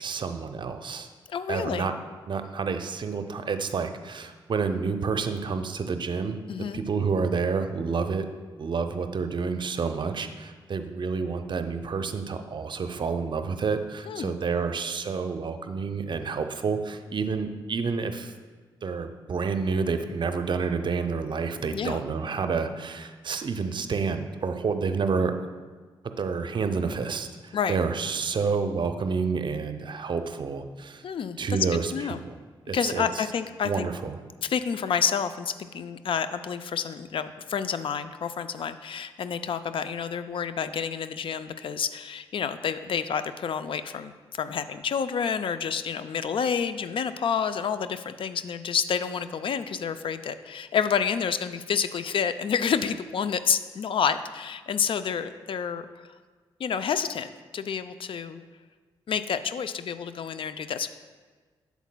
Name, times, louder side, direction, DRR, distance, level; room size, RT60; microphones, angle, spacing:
voice 1, 0.0-1.1 1.5-1.9 2.3-6.4 6.7-8.3 8.6-18.3 18.8-25.3 26.0-31.0 31.4-31.9 32.2-32.4 32.7-33.2 33.6-34.1, right 5 dB, 50° right, 8 dB, 0.5 m, -29 dB
voice 2, 1.3-1.9 6.5-6.8 14.1-14.4 21.7-22.0 27.5-27.8 31.0-31.4 31.9-32.2 32.7-33.9 34.4-55.9 56.6-58.4 59.1-60.9, left 7 dB, 55° left, 12 dB, 0.4 m, -29 dB
8.1 x 7.0 x 2.2 m, 1.4 s
hypercardioid pair, 45°, 11 cm